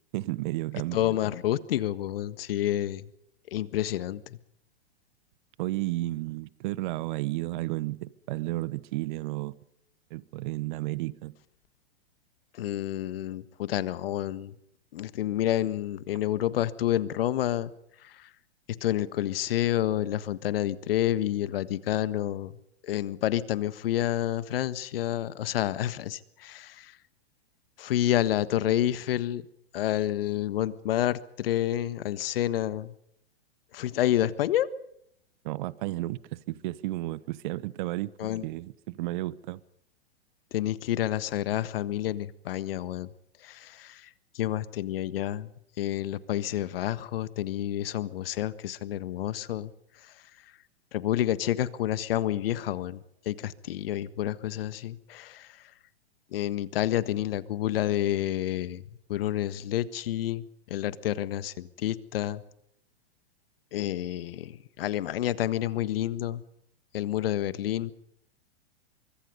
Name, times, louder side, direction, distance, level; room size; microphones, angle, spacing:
voice 1, 0.1-1.0 5.6-9.5 10.1-11.4 35.4-38.1 38.4-39.6, right 18 dB, 50° right, 1.1 m, -32 dB
voice 2, 0.9-3.1 3.5-4.4 12.5-14.5 14.9-17.7 18.0-18.3 18.7-22.6 22.8-27.0 27.8-29.4 29.7-32.9 33.7-34.7 38.2-38.5 40.5-43.1 43.4-44.1 44.3-49.7 50.0-50.1 50.9-55.6 56.3-58.8 59.1-62.4 63.7-66.4 66.9-67.9, left 12 dB, 60° left, 1.5 m, -29 dB
24.5 x 24.0 x 5.4 m
hypercardioid pair, 110°, 32 cm